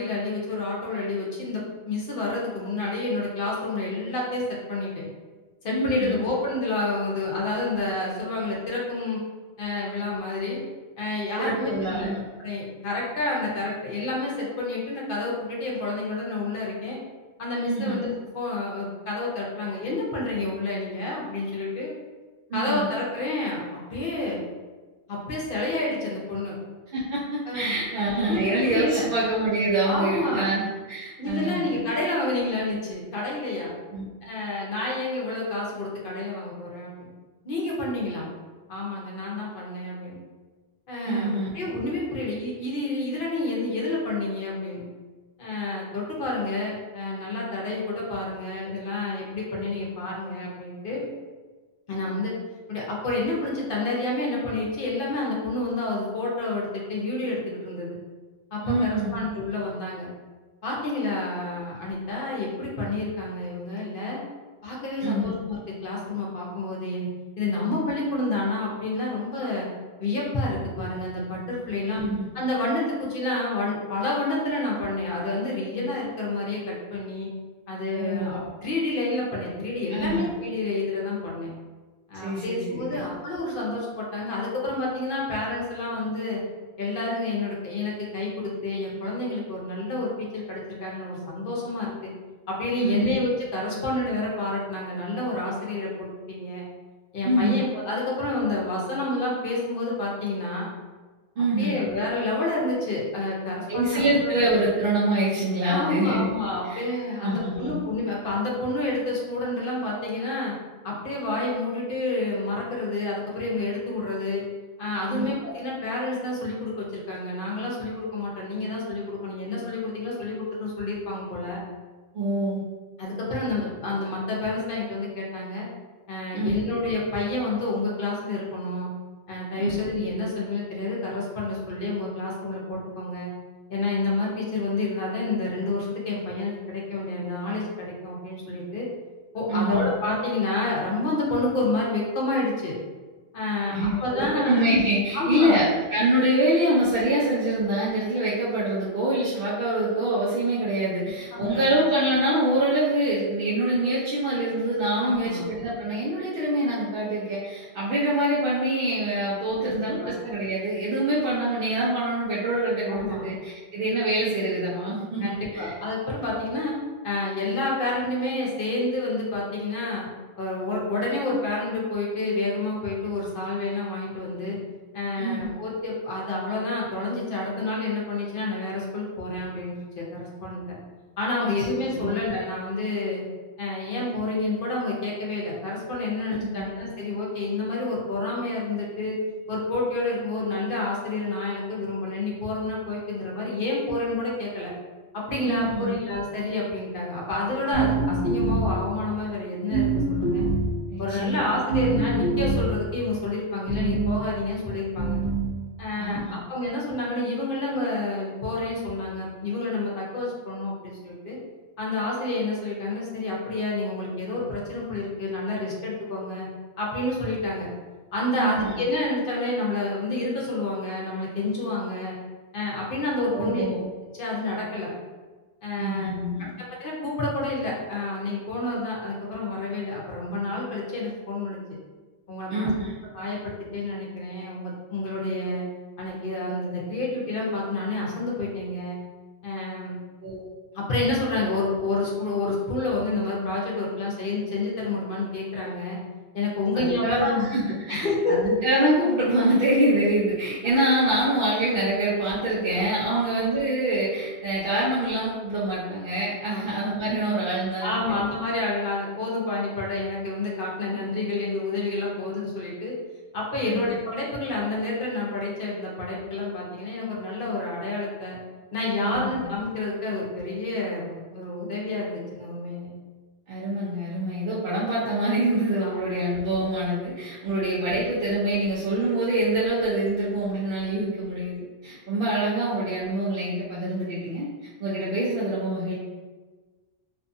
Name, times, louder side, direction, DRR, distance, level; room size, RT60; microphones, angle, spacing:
voice 1, 0.0-5.0 5.6-9.2 9.6-10.6 11.0-12.1 12.4-17.0 17.4-21.9 22.5-24.4 25.1-26.6 27.5-27.8 28.2-29.1 29.8-30.5 31.2-33.7 34.2-37.1 37.4-38.3 38.7-40.2 40.9-44.8 45.4-51.1 51.9-52.3 52.7-58.0 58.5-60.1 60.6-64.2 64.6-67.1 67.4-69.7 70.0-72.0 72.3-77.3 77.7-81.5 82.1-86.4 86.8-92.1 92.5-96.6 97.1-100.7 101.4-104.3 105.7-110.6 110.8-114.4 114.8-121.6 123.0-125.7 126.1-128.9 129.3-133.3 133.7-138.9 139.3-142.7 143.3-144.6 145.1-145.6 151.3-151.7 155.0-155.4 159.6-160.1 162.9-163.3 165.2-166.7 167.0-170.1 170.4-174.6 174.9-180.8 181.2-183.2 183.6-189.2 189.5-194.7 195.1-200.4 201.0-205.2 205.8-211.4 211.8-216.5 216.8-217.7 218.1-222.1 222.5-223.6 224.2-224.9 225.6-231.6 232.3-232.7 233.1-235.6 236.0-239.0 239.4-240.0 240.7-246.0 246.3-247.5 247.9-248.5 253.1-253.2 256.5-256.7 257.8-262.9 263.3-268.4 268.7-272.9 275.8-276.0, left 2 dB, 60° left, -3 dB, 0.8 m, -29 dB
voice 2, 5.7-6.2 11.4-12.2 17.6-18.0 22.5-22.9 26.9-27.2 27.5-31.7 33.9-34.1 41.0-41.5 58.6-59.2 65.0-65.3 71.9-72.3 77.9-78.3 79.9-80.3 82.2-83.0 92.8-93.1 97.2-97.6 101.4-101.7 103.7-106.3 106.7-106.8 107.2-107.7 115.1-115.2 122.1-122.6 126.3-126.6 129.6-129.8 139.5-139.9 143.7-165.7 175.2-175.5 181.9-182.2 186.3-186.7 195.4-196.0 200.9-201.8 206.0-206.4 218.3-218.8 223.3-223.9 225.8-226.5 232.5-232.9 240.2-240.4 246.7-247.6 247.9-258.2 263.6-263.9 269.0-269.5 273.5-284.5 284.8-286.0, right 1 dB, 60° right, -8 dB, 0.7 m, -25 dB
sound 1, 197.7-198.9 199.7-200.8 201.7-202.8 203.7-204.2 205.0-205.6, right 3 dB, 75° right, 1.0 m, -24 dB
2.6 x 2.5 x 2.5 m, 1.3 s
omnidirectional pair, 1.1 m